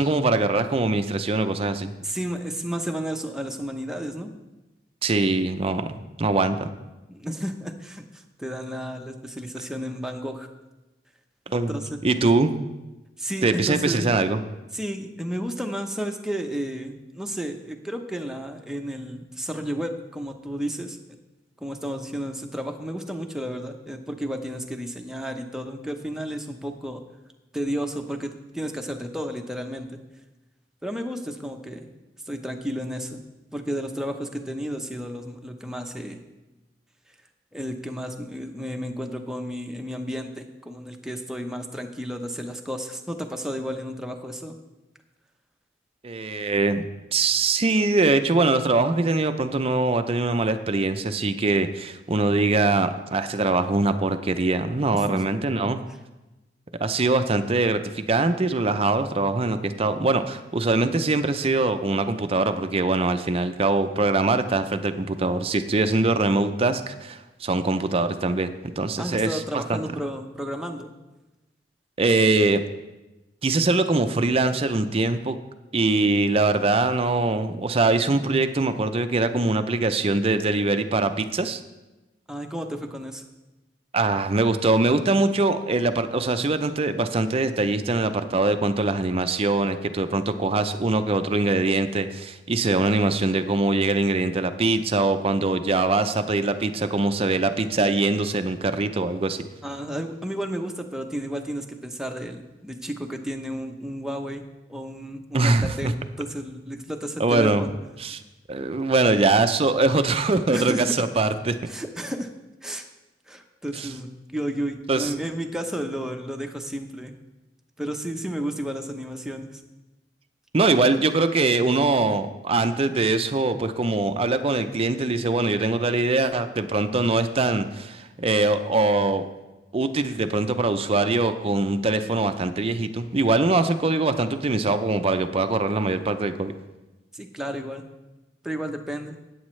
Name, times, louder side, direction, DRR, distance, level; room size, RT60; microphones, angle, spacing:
voice 1, 0.0-1.9 5.0-5.9 6.2-6.7 11.5-12.6 13.4-14.4 46.0-46.8 47.1-55.8 56.8-69.8 72.0-72.6 73.4-75.4 75.7-81.6 83.9-99.4 105.3-105.9 107.2-107.6 108.0-108.2 108.5-111.6 113.7-113.9 114.9-115.1 120.5-129.2 129.7-136.5, right 3 dB, 35° right, 9 dB, 0.6 m, -22 dB
voice 2, 2.0-4.3 7.1-10.5 11.7-12.0 13.2-14.1 14.7-21.0 21.6-27.0 27.5-30.0 30.8-31.9 32.3-33.2 33.5-36.2 37.5-44.6 54.9-55.2 69.0-70.9 82.3-83.2 99.6-104.4 104.7-107.7 110.5-110.9 111.7-112.3 112.6-112.9 113.3-117.1 117.8-119.6 137.1-137.8 138.4-139.2, equal, 5° right, 3 dB, 0.8 m, -32 dB
13.5 x 9.3 x 3.2 m, 1.0 s
head